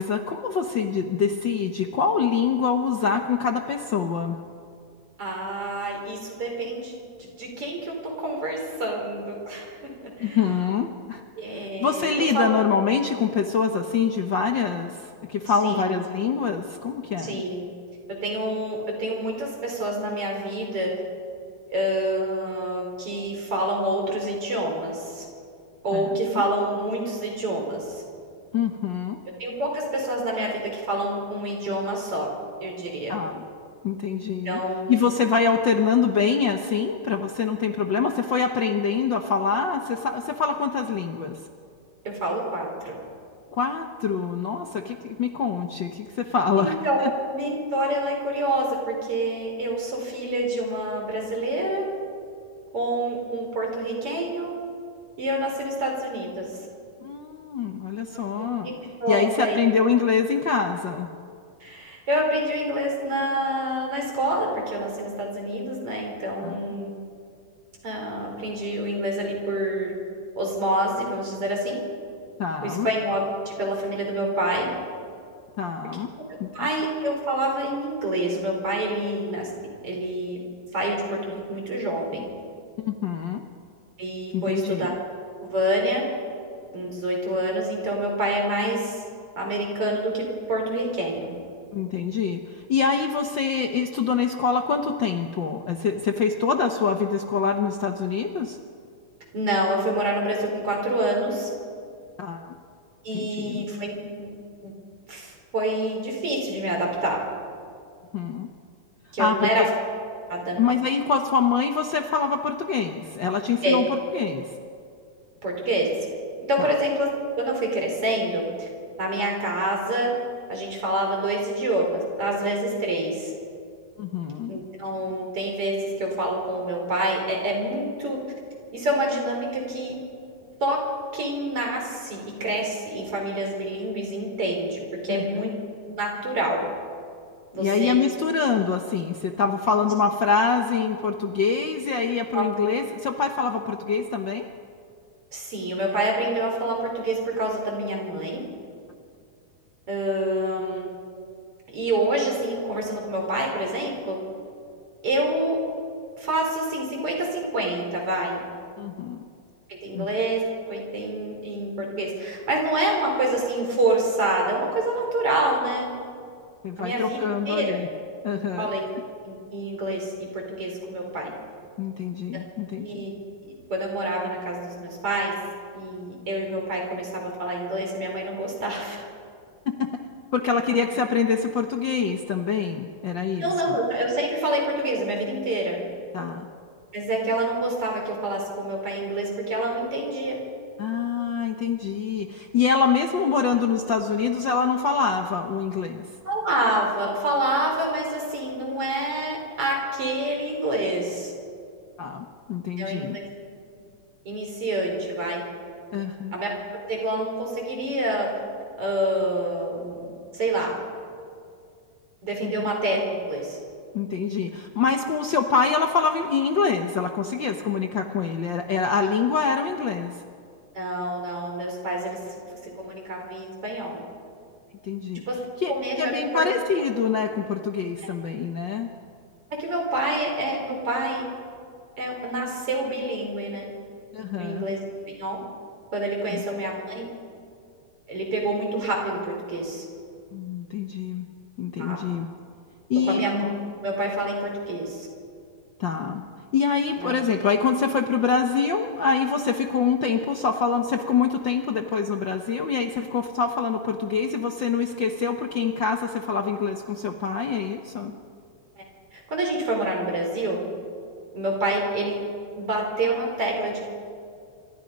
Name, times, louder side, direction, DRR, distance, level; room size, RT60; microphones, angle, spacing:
voice 1, 0.0-4.4 10.2-17.4 25.9-26.4 28.5-29.2 33.1-33.4 33.8-34.6 34.9-41.4 43.6-47.1 57.0-58.7 59.1-61.1 66.4-66.6 72.4-72.9 75.6-76.1 76.4-76.7 82.8-83.4 84.3-84.9 91.7-98.6 102.2-102.5 103.1-103.7 108.1-108.5 109.2-109.7 110.6-114.5 116.6-116.7 124.0-124.6 135.1-135.5 137.6-144.5 158.8-159.2 159.9-160.1 166.6-167.9 168.2-168.7 171.8-173.0 179.8-179.9 180.3-183.5 186.1-186.5 190.8-196.0 202.0-203.2 205.9-206.3 212.4-212.7 213.9-220.2 224.8-225.2 225.6-225.7 226.0-228.9 234.1-234.6 236.3-236.4 240.3-241.2 241.6-242.3 242.9-243.2 245.8-246.2 246.5-258.1, left 6 dB, 90° left, 5 dB, 1.0 m, -25 dB
voice 2, 5.2-6.9 7.2-10.4 11.4-12.6 15.6-16.0 17.2-17.7 18.2-21.0 21.7-25.3 25.8-28.0 29.4-32.3 32.6-33.1 34.5-35.0 42.1-43.0 46.6-51.9 52.7-54.5 55.2-56.5 58.4-59.6 61.6-66.9 67.8-70.0 70.4-71.8 72.6-74.7 76.2-79.5 79.8-80.4 80.7-82.3 84.0-84.9 85.4-86.0 86.7-89.0 89.4-91.3 99.3-101.5 103.0-104.3 104.6-104.7 105.1-107.2 109.1-109.7 110.3-110.6 113.6-113.8 115.4-115.9 116.4-117.1 117.4-118.7 119.0-120.1 120.5-123.3 124.5-128.2 128.7-129.9 130.6-130.8 131.1-135.5 135.9-136.7 137.5-138.0 139.8-139.9 142.3-142.4 145.3-148.4 149.9-150.9 151.7-154.2 155.0-155.6 156.2-158.4 159.8-165.9 166.8-167.2 167.5-167.8 168.6-168.9 169.2-171.3 172.8-173.1 173.4-175.3 175.7-179.0 183.4-185.8 186.9-190.4 196.3-201.3 202.8-203.3 204.3-205.4 206.3-206.5 206.9-208.3 208.8-210.8 212.2-213.6 220.7-222.3 222.8-224.0 225.3-225.4 225.7-226.5 229.5-231.2 232.0-233.7 234.4-235.4 235.9-237.1 238.1-239.9 241.8-242.0 243.1-243.5 243.8-245.1 247.0-247.1 259.1-260.6 261.3-262.2 262.6-263.9, right 1 dB, 45° right, 1 dB, 5.5 m, -27 dB
28.0 x 26.5 x 5.3 m, 2.3 s
omnidirectional pair, 3.6 m